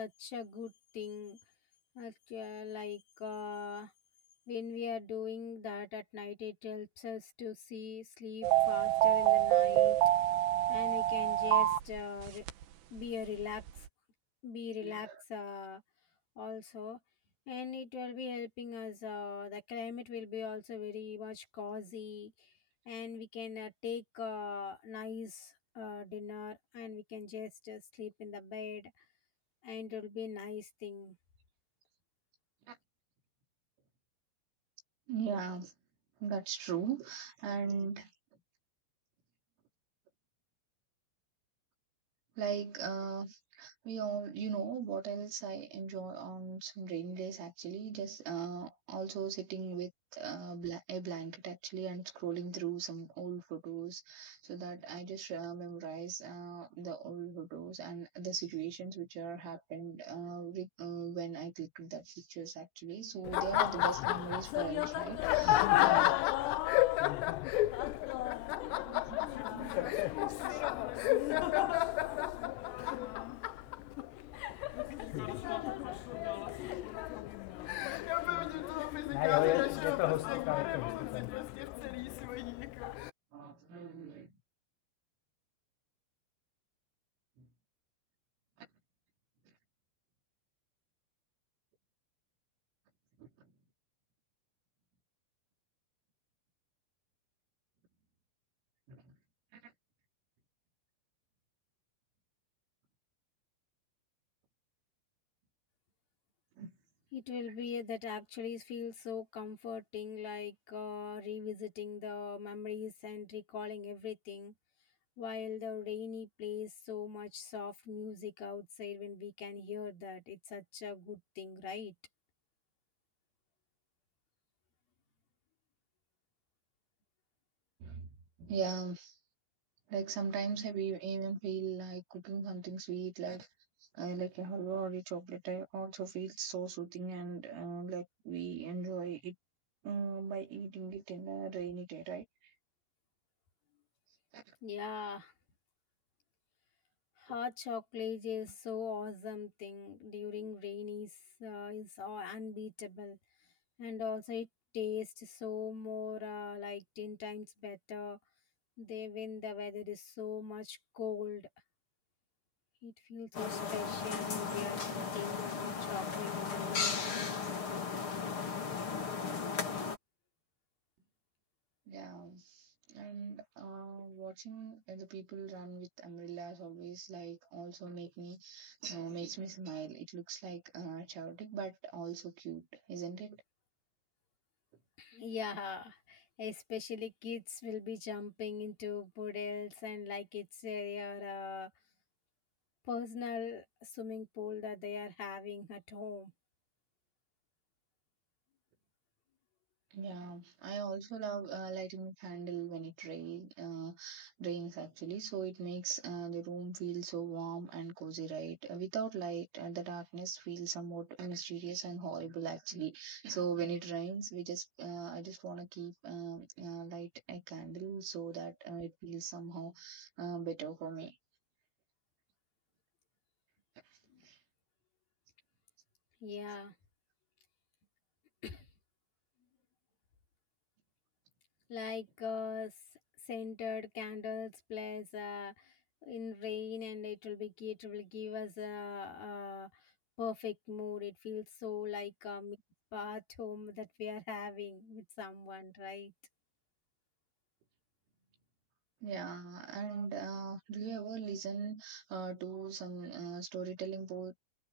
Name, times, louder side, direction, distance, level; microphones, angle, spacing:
voice 1, 0.0-1.4 2.0-3.9 4.5-10.0 10.7-12.5 12.9-13.6 14.4-15.8 16.4-17.0 17.5-22.5 22.9-28.9 29.6-31.2 107.1-114.5 115.2-121.9 144.6-145.3 147.2-151.1 151.4-153.2 153.8-154.5 154.7-158.2 158.8-161.5 162.8-167.4 185.0-191.7 192.9-196.3 224.1-224.3 226.2-226.7 228.4-228.7 231.7-232.7 233.3-235.7 236.1-239.7 240.2-242.6 242.9-246.1, left 6 dB, 50° left, 5.3 m, -41 dB
sound 1, 8.4-12.6 13.0-13.1 13.4-13.8, right 14 dB, 70° right, 2.9 m, -27 dB
voice 2, 14.8-15.2 32.7-32.8 35.1-35.7 36.2-38.1 42.4-66.2 68.7-70.6 78.2-78.8 83.3-84.3 87.4-87.5 88.6-88.7 93.2-93.3 98.9-99.1 99.5-99.7 106.6-106.8 127.8-128.1 128.4-129.1 129.9-133.5 133.9-139.3 139.8-142.3 144.3-144.4 171.9-183.4 199.9-221.1 224.2-224.4 249.0-254.4, right 6 dB, 90° right, 6.5 m, -40 dB
Laughter, 63.2-83.1, left 17 dB, 80° left, 2.6 m, -32 dB
sound 2, 163.3-170.0, left 5 dB, 35° left, 2.6 m, -36 dB
omnidirectional pair, 5.6 m